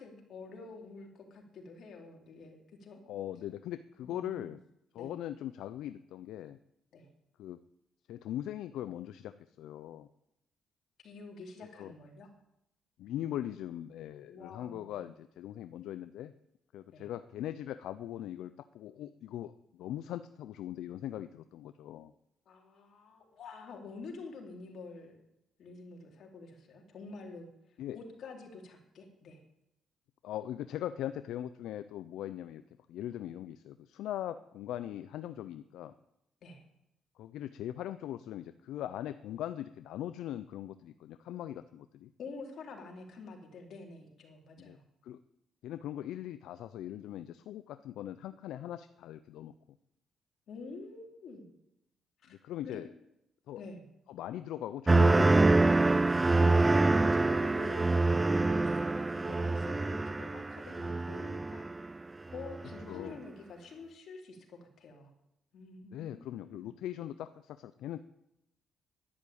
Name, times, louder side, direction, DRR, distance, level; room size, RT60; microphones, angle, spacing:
voice 1, 0.0-3.0 5.0-5.1 6.9-7.1 11.0-12.3 14.3-15.0 16.9-17.1 22.5-25.2 25.6-27.5 27.9-29.4 36.4-36.6 42.2-44.8 50.5-51.5 52.2-52.4 52.7-52.8 53.6-53.8 56.4-61.7 62.3-65.1 65.5-66.7, left 3 dB, 65° left, 1 dB, 3.7 m, -48 dB
voice 2, 3.1-4.6 4.9-6.6 7.4-7.6 8.1-10.1 11.8-11.9 13.0-16.3 16.7-22.1 27.8-28.0 30.2-32.6 32.9-35.9 37.2-42.1 44.6-44.8 45.0-45.2 45.6-49.5 52.3-52.9 53.5-53.6 54.1-55.8 62.9-63.2 65.8-68.0, left 12 dB, 85° left, 12 dB, 0.6 m, -40 dB
sound 1, 54.9-61.9 62.3-62.8, right 2 dB, 20° right, 0.5 m, -26 dB
11.5 x 11.0 x 8.8 m, 0.82 s
cardioid pair, 90°, 0 cm